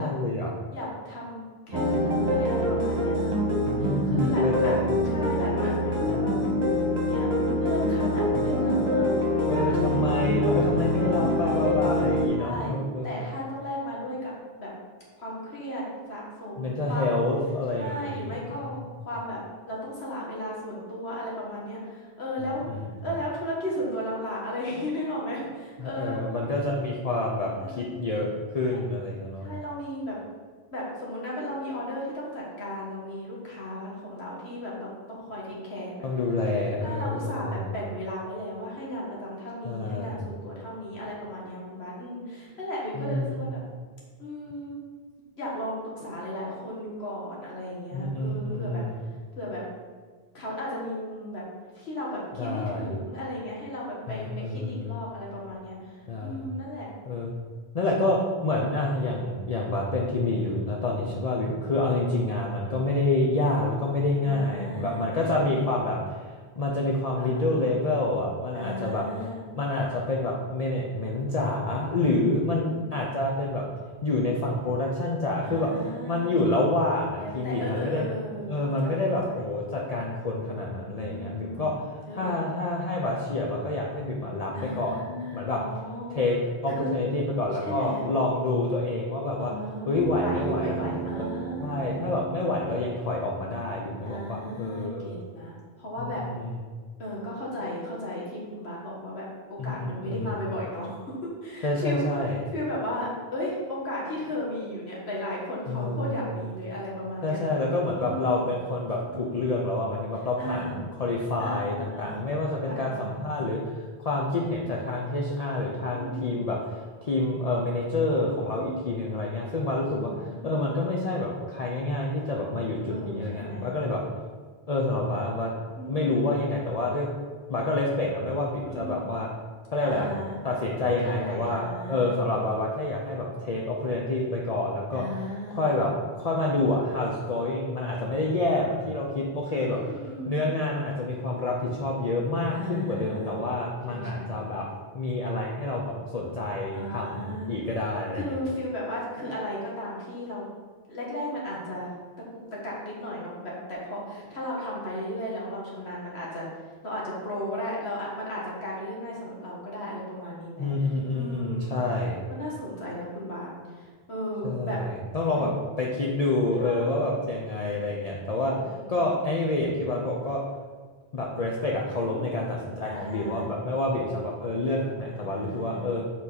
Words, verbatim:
เลยเหรออยากทำแค่ไม่อยากทำอะไรคือหลายๆใช่หลายๆอย่างเลื่อนขนาดเลื่อนเออทำไมเราทำไมไม่เราบ้าบ้าอะไรอย่างงี้เนาะแต่ถ้าต้องแลกมาด้วยกับแบบความเครียดสะสม mental health อะไรใช่หรือไม่ก็ความแบบเราต้องสละเวลาส่วนตัวอะไรประมาณเนี้ยเออแล้วเออแล้วธุรกิจส่วนตัวเราล่ะอะไรอย่างงี้นึกออกไหมเออมันก็จะมีความแบบคิดเยอะขึ้นอะไรเงี้ยเนาะใช่เรามีแบบแบบสมมตินะเป็นเรามีออเดอร์ที่ต้องจัดการเรามีลูกค้าของเราที่แบบเราต้องคอยเทคแคร์ต้องดูแลเราอุตส่าห์แบบแบ่งเวลาไว้แล้วว่าให้งานประจำเท่านี้ให้งานส่วนตัวเท่านี้อะไรประมาณนี้คุณบ้านนั่นแหละบิวก็เลยรู้สึกว่าแบบอืมอยากลองปรึกษาหลายๆคนดูก่อนอะไรอย่างเงี้ยเออเผื่อแบบเผื่อแบบเขาอาจจะมีมุมแบบที่เราแบบคิดไม่ถึงอะไรเงี้ยให้เราแบบไปไปคิดอีกรอบอะไรประมาณเนี้ยนั่นแหละเออนั่นแหละก็เหมือนอ่ะอย่างอย่างบัสเป็นทีมลีดอยู่นะตอนนี้ใช่ป่ะคือเอาจริงๆงานมันก็ไม่ได้ยากแล้วก็ไม่ได้ง่ายแบบมันก็จะมีความแบบมันจะมีความ middle level อ่ะมันอาจจะแบบมันอาจจะเป็นแบบ management จ๋าหรือมันอาจจะเป็นแบบอยู่ในฝั่ง production จ๋าคือแบบมันอยู่ระหว่างทีมลีดมันไม่ได้เออมันไม่ได้แบบโอ้จัดการคนขนาดนั้นอะไรอย่างเงี้ยบิวก็ถ้าถ้าให้บัตรเชียร์มันก็อยากให้บิวมารับไปก่อนเหมือนแบบเทค opportunity ไปก่อนแล้วก็ลองดูตัวเองว่าแบบว่าเฮ้ยไหวไม่ไหวใช่ถ้าแบบไม่ไหวก็ยังถอยออกมาได้บิวบอกว่าเออเพราะว่าแบบเออก็เข้าใจเข้าใจที่คุณบาสบอกว่าแบบโอกาสมันไม่ได้มาบ่อยๆเนาะใช่ใช่ใช่คือแบบว่าเอ้ยโอกาสที่เธอมีอยู่เนี่ยหลายๆคนเขาโคตรอยากมีเลยอะไรประมาณนี้ใช่ใช่แล้วก็เหมือนแบบเราเป็นคนแบบถูกเลือกแล้วอ่ะมันแบบเราผ่าน qualify ต่างๆไม่ว่าจะเป็นการสัมภาษณ์หรือความคิดเห็นจากทาง เอช อาร์ หรือทางทีมแบบทีมเอ่อ manager ของเราอีกทีนึงอะไรเงี้ยซึ่งบารู้สึกว่าเออมันก็ไม่ใช่แบบใครง่ายๆที่จะแบบมาอยู่จุดนี้อะไรเงี้ยบาก็เลยแบบเออสำหรับบาบาไม่รู้ว่ายังไงแต่ว่าเรื่องบาก็ respect ไม่ว่าบิวจะแบบว่าก็เรียกอะไรตัดสินใจยังไงแต่ว่าเออสำหรับบาบาแค่อยากให้แบบ take opportunity ไปก่อนแล้วก็ค่อยแบบค่อยมาดูอ่ะ how it's going มันอาจจะไม่ได้แย่แบบที่เราคิดโอเคแบบเนื้องานมันอาจจะมีความรับผิดชอบเยอะมากขึ้นกว่าเดิมแต่ว่ามันอาจจะแบบมีอะไรให้เราแบบสนใจทำอีกก็ได้คือฟีลแบบว่าคืออะไรก็ตามที่เราแรกๆมันอาจจะตะกัดนิดหน่อยเนาะแบบแต่พอถ้าเราทำไปเรื่อยๆแล้วเราชำนาญมันอาจจะเราอาจจะโปรก็ได้เรามันอาจจะกลายเป็นเรื่องง่ายสำหรับเราก็ได้อะไรประมาณนี้อืมอืมใช่ก็น่าสนใจนะคุณบาสเออแบบต้องลองแบบไปคิดดูเออว่าแบบยังไงอะไรเงี้ยแต่ว่าก็ anyway ที่บาสบอกก็แบบ respect เคารพในการตัดสินใจของบิวว่าแบบไม่ว่าบิวจะแบบเออเลือกไหนแต่ว่ารู้สึกว่าเออ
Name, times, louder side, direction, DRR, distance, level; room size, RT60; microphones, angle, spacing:
voice 1, 0.0-0.5 3.8-4.9 9.5-13.1 16.6-18.6 22.4-23.0 25.8-29.5 36.0-37.7 39.6-40.2 42.9-43.3 47.9-49.0 52.4-53.0 54.1-55.0 56.1-56.5 57.1-57.3 57.7-69.1 69.5-73.6 74.0-75.7 76.1-78.1 78.5-81.7 82.1-85.0 85.3-85.6 86.1-89.5 89.9-91.3 91.6-95.2 96.0-96.5 99.6-100.3 101.6-102.4 105.7-106.4 107.2-124.0 124.7-125.5 125.9-127.1 127.5-129.3 129.7-130.1 130.4-135.0 135.5-135.9 136.2-139.8 140.3-144.7 144.9-148.2 160.6-162.2 164.4-165.5 165.8-168.5 168.9-170.4 171.1-176.0, left 2 dB, 45° left, -2 dB, 0.7 m, -28 dB
voice 2, 0.7-1.4 1.7-4.8 5.0-6.3 6.8-7.3 7.6-10.0 10.4-11.7 12.4-12.7 13.0-14.3 14.6-14.7 15.2-17.3 17.8-19.4 19.7-26.8 27.6-28.2 28.7-28.8 29.4-30.2 30.7-36.1 36.8-43.6 44.2-44.8 45.4-48.8 49.4-49.6 50.3-51.4 51.8-56.9 64.2-65.6 67.2-67.7 68.5-69.4 72.0-72.9 75.4-76.4 77.2-79.4 80.6-81.7 82.1-82.5 84.5-86.2 86.7-87.0 87.6-88.1 89.4-89.9 90.2-92.0 94.0-96.2 97.0-99.3 99.6-102.0 102.5-107.4 108.0-108.5 109.1-109.5 110.4-110.8 111.4-112.2 112.6-113.5 115.9-116.5 118.2-119.2 119.9-120.8 122.9-123.7 125.8-126.4 128.6-129.2 129.8-130.4 130.8-132.5 134.9-135.9 137.5-137.8 139.5-140.4 142.5-143.3 143.9-144.3 146.7-147.5 148.1-150.4 150.9-151.9 152.3-156.5 156.8-160.7 161.1-164.8 165.2-165.4 166.6-167.1 167.7-167.9 168.5-169.0 169.6-170.0 172.0-173.5 175.0-175.9, left 1 dB, 80° left, -5 dB, 1.9 m, -35 dB
sound 1, 1.7-12.3, left 1 dB, 30° right, 1.2 m, -25 dB
Bass guitar, 89.9-94.2, right 7 dB, 10° right, 0.7 m, -36 dB
7.3 x 4.0 x 4.1 m, 1.5 s
omnidirectional pair, 1.0 m